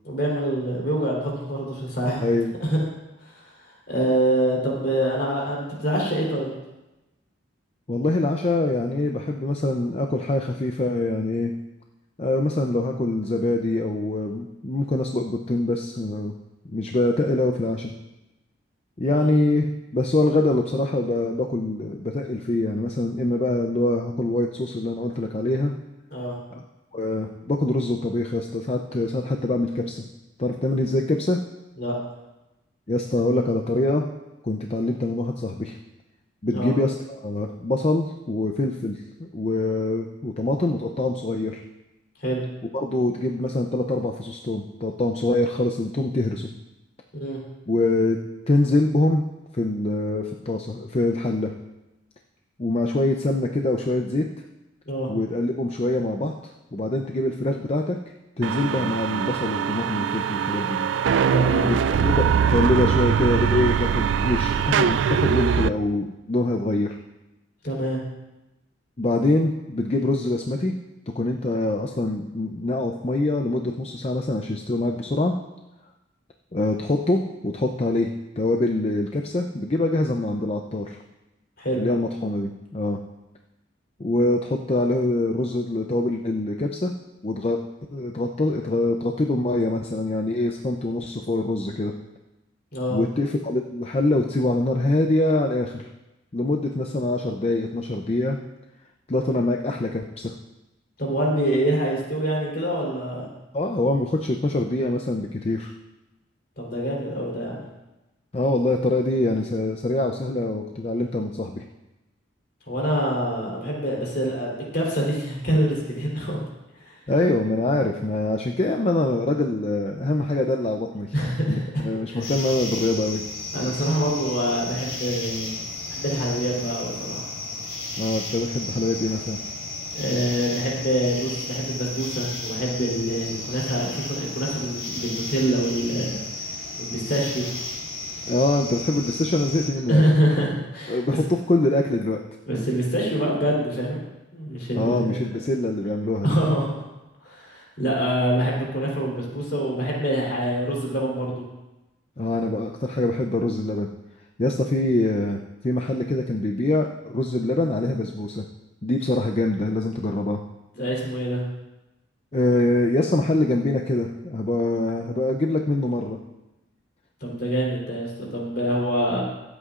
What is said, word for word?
وبيعمل بيوجع البطن برضه في ساعات. ايوه. آه طب انا انت بتتعشى ايه طيب؟ والله العشاء يعني ايه، بحب مثلا اكل حاجه خفيفه يعني ايه. آه، مثلا لو هاكل زبادي او آه، ممكن اسلق بيضتين بس. آه، مش بتقل اوي في العشاء يعني. بس هو الغدا اللي بصراحه ب- باكل بتقل فيه يعني. مثلا اما بقى اللي هو هاكل وايت صوص اللي انا قلت لك عليها. اه. آه، باكل رز وطبيخ يا اسطى. ساعات ساعات حتى بعمل كبسه. تعرف تعمل ازاي الكبسه؟ لا. يا اسطى اقول لك على طريقه كنت اتعلمتها من واحد صاحبي. بتجيب يا اه. اسطى بصل وفلفل و- وطماطم وتقطعهم صغير. حلو. وبرضه تجيب مثلا تلات أربع فصوص توم تقطعهم صغير خالص، التوم تهرسه. امم. وتنزل بهم في ال- في الطاسة في الحلة، ومع شوية سمنة كده وشوية زيت. اه. وتقلبهم شوية مع بعض، وبعدين تجيب الفراخ بتاعتك تنزل بها مع البصل والطماطم والفلفل والحاجات دي. وتقلبها تقلبها شوية كده لغاية تاخد وش تاخد تاخد لون كده أو لونها يتغير. تمام. بعدين بتجيب رز بسمتي تكون انت اصلا نقعه في ميه لمده نص ساعه مثلا عشان يستوي معاك بسرعه. آه، تحطه وتحط عليه توابل الكبسه، بتجيبها جاهزه من عند العطار حلو. اللي هي المطحونه دي. اه. وتحط عليه الرز توابل الكبسه، وتغطي تغطيه بالميه مثلا يعني ايه سنتي ونص فوق الرز كده. اه. وتقفل عليه الحله وتسيبه على نار هاديه على الاخر لمده مثلا عشر دقايق اتناشر دقيقه. تلاقي طالع معاك احلى كبسه. طب وهل بيلحق يستوي يعني كده ولا؟ اه هو ما بياخدش اتناشر دقيقة مثلا بالكتير. طب ده جامد قوي ده يا عم. اه والله الطريقة دي يعني س- سريعة وسهلة، وكنت اتعلمتها من صاحبي. هو انا انا بحب بس ال- الكبسه دي فيها كالوريز كتير قوي. ايوه ما انا عارف، ما عشان كده يا عم انا راجل آه، اهم حاجة ادلع بطني. مش مهتم انا بالرياضة اوي. انا بصراحه برضو بحب بحب الحلويات بقى أوي بصراحه. اه انت بتحب حلويات ايه مثلا؟ أه بحب بص بحب البسبوسه وبحب ال- الكنافه في كن- الكنافه بال- بالنوتيلا وال- والبيستاشيو. اه انت بتحب البلايستيشن، انا زهقت منه يا عم. بس بيحطوه في كل الاكل دلوقتي. بس البيستاشيو بقى بجد فاهم. مش اه ال. مش البسلة اللي بيعملوها دي. لا. آه، بحب الكنافه والبسبوسه وبحب ح- رز بلبن برضو. اه انا بقى اكتر حاجة بحب الرز اللبن. يا اسطى في آه، في محل كده كان بيبيع رز بلبن عليها بسبوسة. دي بصراحة جامدة لازم تجربها. ده اسمه ايه ده؟ آه، يسطا محل جنبينا كده. هبقى هبقى اجيب لك منه مره. طب ده جامد ده يا اسطى. طب هو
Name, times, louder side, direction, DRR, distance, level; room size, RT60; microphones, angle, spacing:
voice 1, 0.0-2.2 2.6-2.8 3.2-6.5 19.0-19.3 26.1-26.4 31.8-32.0 36.5-36.7 42.2-42.4 47.1-47.4 54.9-55.1 61.3-61.7 67.6-68.0 81.6-81.8 92.7-93.0 101.0-103.3 106.6-107.7 112.7-116.4 116.8-117.0 121.1-122.3 123.5-125.5 125.9-127.3 129.9-136.2 136.8-137.7 139.9-141.2 142.5-144.0 144.3-145.2 146.2-146.9 147.2-151.5 160.8-161.4 167.2-169.2, right 1 dB, 55° left, -3 dB, 3.6 m, -25 dB
voice 2, 2.2-2.5 7.9-11.5 12.2-16.3 16.7-17.9 19.0-25.7 26.5-26.6 26.9-30.0 30.4-31.4 32.9-34.1 34.4-35.8 36.4-41.6 42.7-46.5 47.7-48.2 48.5-49.2 49.5-51.5 52.6-54.2 55.1-56.3 56.7-58.0 58.4-60.8 61.6-62.2 62.5-67.0 69.0-70.7 71.2-75.4 76.5-81.0 81.8-83.0 84.0-86.9 87.2-87.6 87.9-91.9 92.9-95.9 96.3-98.4 99.1-100.3 103.5-105.7 108.3-111.6 117.1-121.1 121.5-123.2 128.0-129.4 138.3-140.1 140.9-142.2 144.7-146.3 152.2-153.9 154.4-158.4 158.8-160.4 162.3-166.2, left 2 dB, 30° left, 3 dB, 0.5 m, -24 dB
sound 1, 58.4-65.7, right 7 dB, 70° right, 0.3 m, -22 dB
sound 2, 122.2-139.7, left 3 dB, 85° left, 3.5 m, -33 dB
24.0 x 8.2 x 2.5 m, 1.0 s
head